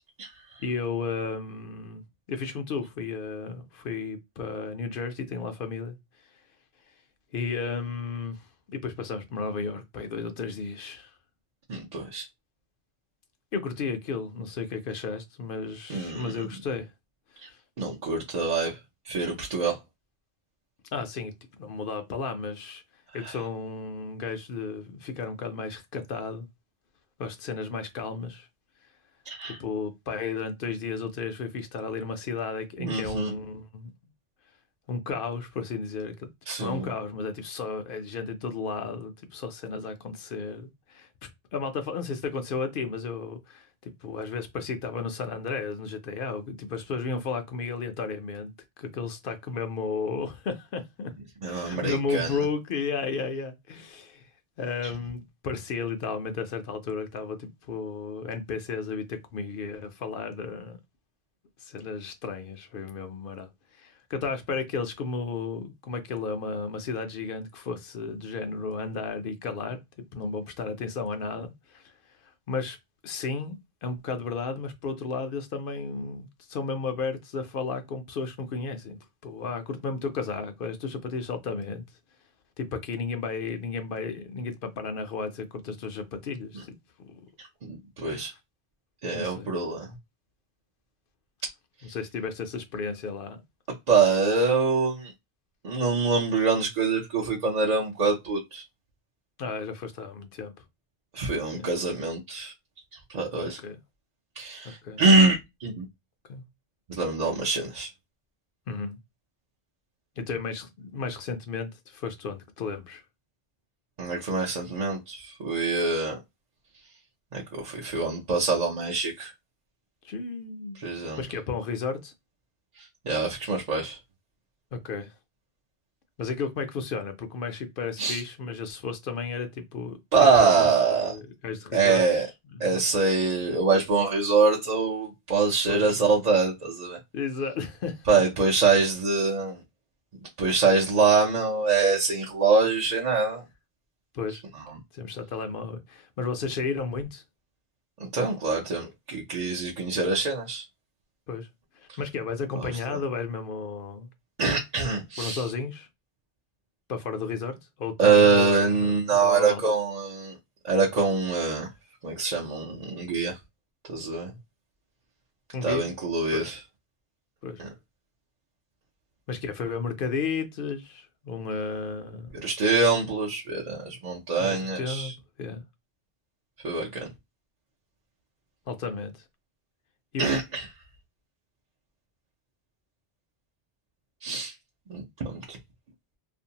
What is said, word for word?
E eu, hum, eu fiz como tu, fui, uh, fui para New Jersey, tenho lá família. E, hum, e depois passámos por Nova York, pá, aí dois ou três dias. Hum, Pois. Eu curti aquilo, não sei o que é que achaste, mas, mas eu Hum, gostei. não curto a vibe. Prefiro Portugal. Ah, sim, tipo, não mudava para lá, mas eu que sou um gajo de ficar um bocado mais recatado, gosto de cenas mais calmas. Tipo, pá, aí durante dois dias ou três foi fixe estar ali numa cidade em que é Uhum. um, um caos, por assim dizer. Aquilo, tipo, não é um Sim. caos, mas é tipo só é gente em todo lado, tipo, só cenas a acontecer. A malta fala, não sei se te aconteceu a ti, mas eu, tipo, às vezes parecia que estava no San Andreas, no G T A, ou, tipo, as pessoas vinham falar comigo aleatoriamente, com aquele sotaque mesmo, É um mesmo americano. Brook, yeah, yeah, yeah. Um, parecia literalmente a certa altura que estava tipo N P Cs a vir ter comigo e a falar de cenas estranhas, foi mesmo marado. Que eu estava à espera que eles, como, como aquilo é uma, uma cidade gigante, que fosse do género andar e calar, tipo, não vão prestar atenção a nada. Mas sim, é um bocado verdade, mas por outro lado eles também são mesmo abertos a falar com pessoas que não conhecem. Tipo, ah, curto mesmo o teu casaco, as tuas sapatilhas altamente. Tipo, aqui ninguém vai, ninguém vai, ninguém te vai parar na rua a dizer que curto as tuas sapatilhas. Tipo, Pois. É, não é o sei. problema. Não sei se tiveste essa experiência lá. Opá, eu não me lembro de grandes coisas porque eu fui quando era um bocado puto. Ah, já foste há muito tempo. Fui a um Yeah. casamento. Pá, olha. Ok, ok, ok. Lembro-me de algumas cenas. Uhum. Então, mais, mais recentemente, tu foste onde que te lembres? Onde é que foi mais recentemente? Fui. eh, Onde é que eu fui? Fui o ano passado ao México, Xiii. por Mas exemplo. que é para um resort? Já, fui com os meus pais. Ok. Mas aquilo como é que funciona? Porque o México parece fixe, mas eu, se fosse também era tipo literalmente Pá! gajos de É. resorts. É sei, ou vais para um resort ou podes ser Podes. assaltado, estás a ver? Exato. Pá, e depois sais de. Depois sais de lá, meu, é sem relógios, sem nada. Pois, Não. temos estar telemóvel. Mas vocês saíram muito? Então, claro, tem, que querias ir conhecer as cenas. Pois. Mas que é? Vais acompanhado Gosto. ou vais mesmo. Foram sozinhos? Para fora do resort? Ou estavas num Ah, lugar não, era igual? com. ah, Era com. ah, Como é que se chama? Um, um guia. Estás a ver? Que Um estava guia? incluído. Pois, pois. É. Mas que é? Foi ver mercaditos? Uma. Ver os templos, ver as Ver o montanhas. tempo? Yeah. Foi bacana. Altamente. E Pronto.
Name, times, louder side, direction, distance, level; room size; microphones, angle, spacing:
voice 1, 0.6-2.0 2.3-6.0 7.3-11.1 13.5-16.9 17.4-17.6 20.9-21.3 21.6-22.8 23.1-26.5 27.2-28.5 29.6-33.9 34.9-36.3 36.6-48.5 48.8-51.1 51.5-54.3 54.6-60.8 61.6-63.5 63.8-69.8 70.1-71.9 72.2-72.8 73.0-81.8 82.6-86.7 87.0-87.2 88.0-88.4 89.1-89.5 91.9-93.4 99.4-100.5 101.5-101.7 103.4-103.8 104.8-105.0 106.3-106.4 108.7-109.0 110.2-113.0 120.0-120.8 121.2-122.1 124.7-125.1 126.2-130.7 131.0-132.0 132.5-132.8 135.6-135.8 137.1-138.2 144.1-144.4 144.9-147.2 151.3-151.5 151.7-154.1 155.2-155.9 156.9-159.6 165.5-165.9 166.3-166.5 167.4-167.6 169.3-172.4 174.4-175.1 175.4-175.6 178.7-179.1 180.1-180.2, left 5 dB, 65° left, 0.7 m, -33 dB
voice 2, 11.7-12.2 15.9-16.5 17.4-17.5 17.8-18.8 19.1-19.8 23.2-23.3 29.3-29.6 32.8-33.3 36.5-36.9 51.4-52.4 87.4-88.3 89.0-89.9 93.9-95.1 95.6-98.6 101.1-102.5 103.1-103.6 104.4-105.8 107.0-107.9 114.0-116.2 117.3-119.3 120.8-121.2 123.1-124.0 128.0-128.2 130.1-131.1 131.7-132.3 132.6-137.0 138.1-139.6 140.4-143.4 148.0-150.6 152.6-153.0 154.4-155.4 158.0-160.3 160.6-161.7 162.0-163.3 163.9-164.3 165.6-166.6 167.6-167.7 172.4-175.1 176.6-177.1 180.2-180.6 184.2-184.5 184.9-185.6, right 4 dB, 50° right, 0.6 m, -24 dB
2.5 x 2.1 x 2.7 m
omnidirectional pair, 1.0 m